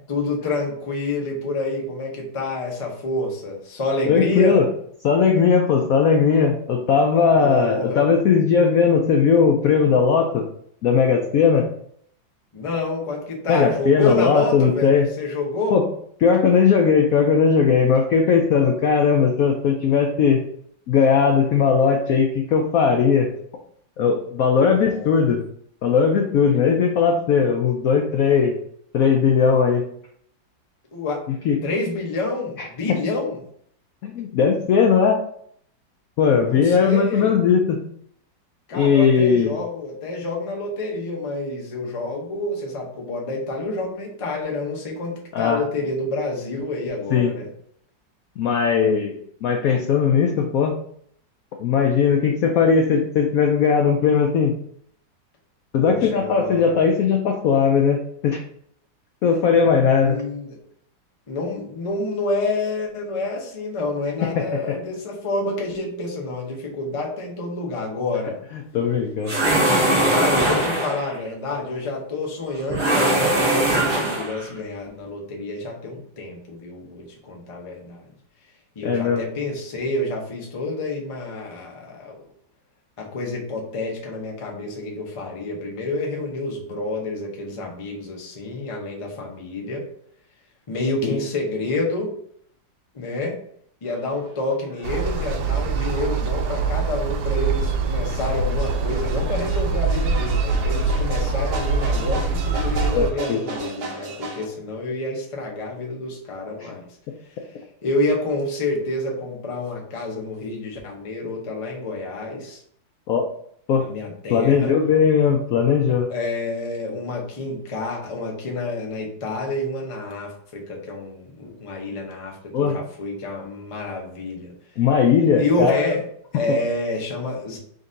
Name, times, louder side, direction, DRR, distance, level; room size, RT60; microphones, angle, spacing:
voice 1, 0.1-4.6 7.3-8.0 12.5-15.8 24.7-25.3 30.9-31.2 31.6-33.4 36.4-37.3 38.7-47.5 55.7-56.8 59.6-60.6 61.3-68.4 70.1-78.0 78.8-82.2 83.0-89.9 90.7-92.1 92.9-93.4 93.8-106.8 107.8-112.6 113.8-114.7 116.1-124.5 125.3-126.0 126.3-127.6, left 2 dB, 50° left, -1 dB, 0.3 m, -28 dB
voice 2, 4.1-4.7 5.0-10.5 10.8-11.7 13.5-15.0 15.7-15.9 16.2-20.4 20.9-23.3 24.0-25.4 25.8-28.5 28.9-29.8 31.4-31.6 32.9-33.0 34.0-35.2 36.2-37.8 38.7-39.6 45.3-45.6 47.1-47.3 48.4-50.7 51.6-54.5 55.7-58.4 59.2-60.2 64.2-64.8 68.7-69.3 69.7-69.8 78.8-79.3 91.0-91.2 102.9-103.4 106.6-106.7 113.1-113.2 113.7-113.9 114.3-116.1 122.5-122.8 124.8-125.9, left 6 dB, 80° left, 3 dB, 0.7 m, -18 dB
sound 1, 69.3-71.1 72.7-74.5, right 1 dB, 45° right, 1.4 m, -20 dB
sound 2, 93.8-104.4, right 2 dB, 60° right, 1.3 m, -37 dB
sound 3, 94.8-103.1, right 4 dB, 90° right, 1.4 m, -24 dB
3.9 x 2.6 x 3.8 m, 0.65 s
omnidirectional pair, 2.0 m